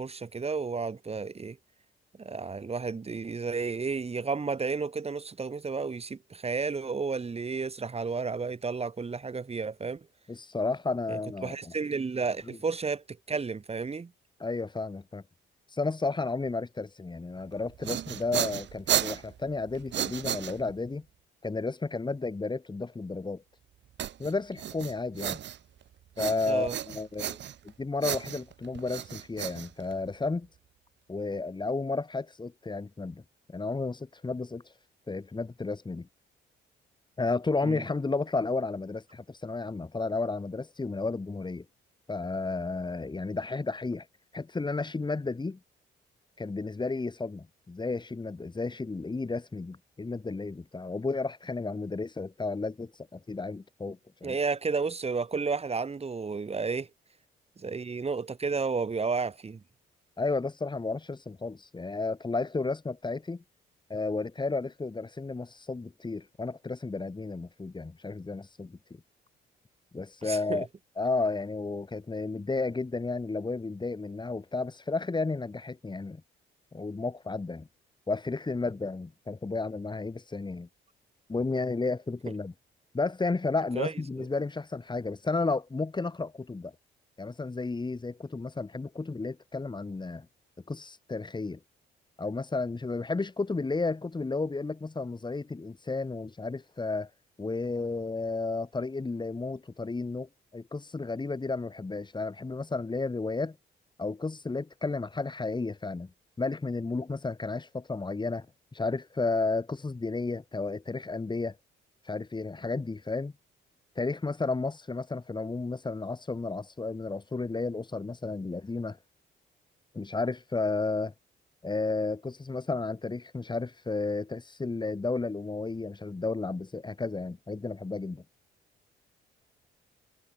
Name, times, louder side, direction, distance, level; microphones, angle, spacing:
voice 1, 0.0-1.6 2.2-10.0 11.1-14.1 26.5-26.8 37.6-37.8 54.2-56.9 57.6-59.6 70.2-70.6 83.7-83.9, right 4 dB, 30° right, 2.6 m, -32 dB
voice 2, 10.3-11.7 12.5-12.6 14.4-15.2 15.7-21.1 21.4-23.4 24.2-25.4 26.2-27.4 27.6-30.5 31.1-33.2 33.5-34.6 35.1-36.1 37.2-41.7 42.1-44.1 44.3-45.6 46.4-54.4 60.2-63.4 63.9-69.0 69.9-70.7 71.0-76.2 76.7-77.7 78.1-80.7 81.3-82.5 82.9-86.7 87.2-90.3 90.7-91.6 92.2-97.1 97.4-103.6 104.0-106.1 106.4-108.5 108.7-111.6 112.1-113.3 114.0-119.0 119.9-121.1 121.6-128.2, left 3 dB, 20° left, 4.0 m, -32 dB
sound 1, 17.5-20.9 24.0-25.8 26.2-27.7 28.0-30.3, right 10 dB, 65° right, 1.8 m, -33 dB
cardioid pair, 90°, 20 cm